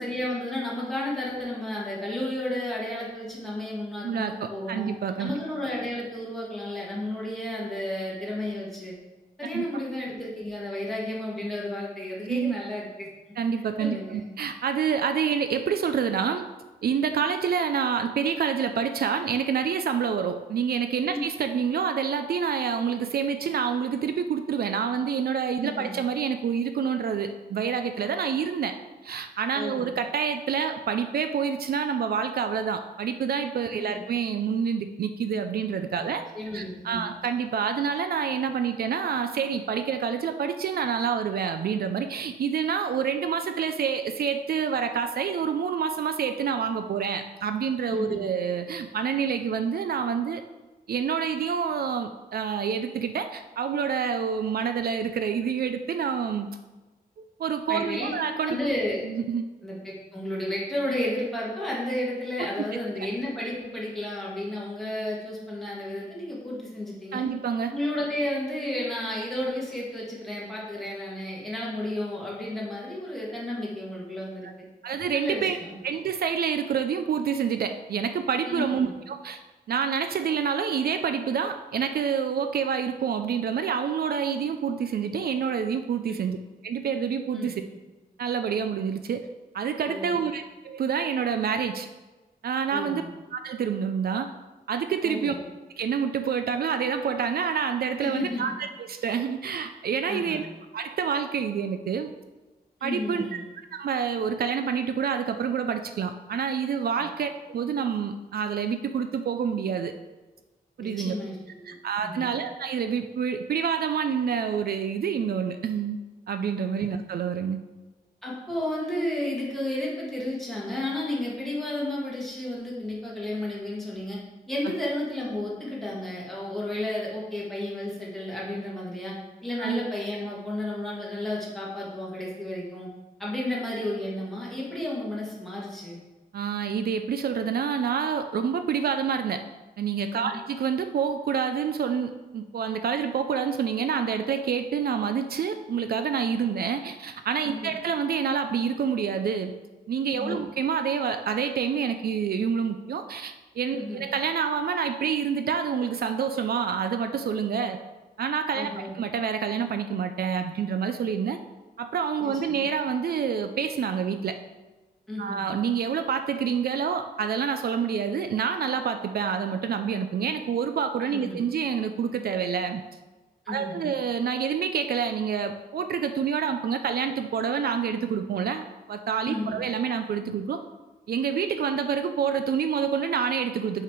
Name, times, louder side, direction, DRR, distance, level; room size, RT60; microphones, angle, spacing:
voice 1, 0.0-4.9 5.2-8.9 9.4-13.1 13.8-14.2 21.1-21.2 25.6-25.9 29.5-29.9 33.8-34.0 36.0-37.1 47.9-48.2 57.7-58.2 58.5-59.0 59.6-67.2 67.7-74.5 75.1-75.7 78.5-78.9 86.1-86.2 87.3-87.6 89.9-90.2 92.7-93.1 95.0-95.4 98.0-98.5 100.0-100.5 102.8-103.4 110.8-111.7 112.0-112.3 118.2-124.2 124.5-129.1 129.4-132.9 133.2-136.0 140.1-140.3 147.5-147.7 150.1-150.4 153.7-154.0 158.5-158.9 162.2-162.7 165.1-165.4 171.1-171.4 173.4-173.9 179.3-179.6, left 1 dB, ahead, -6 dB, 1.8 m, -32 dB
voice 2, 4.0-5.3 9.5-9.6 12.2-12.5 13.4-16.5 16.8-28.8 29.0-36.2 36.5-50.4 50.9-56.5 57.4-58.6 59.0-59.5 62.4-62.5 67.1-67.7 74.8-75.6 75.8-79.4 79.7-86.4 86.6-87.6 88.2-89.3 89.5-91.9 92.4-93.0 93.3-94.3 94.7-95.3 95.8-100.5 100.7-102.1 102.8-103.3 103.7-109.9 110.8-111.1 111.6-116.0 116.3-117.6 129.6-129.8 136.3-139.4 139.8-149.5 149.9-157.8 158.2-161.4 161.8-164.4 165.2-172.8 173.5-180.6 181.1-183.8, right 7 dB, 70° right, 8 dB, 0.4 m, -27 dB
5.7 x 5.7 x 4.7 m, 1.2 s
wide cardioid pair, 180°, 16 cm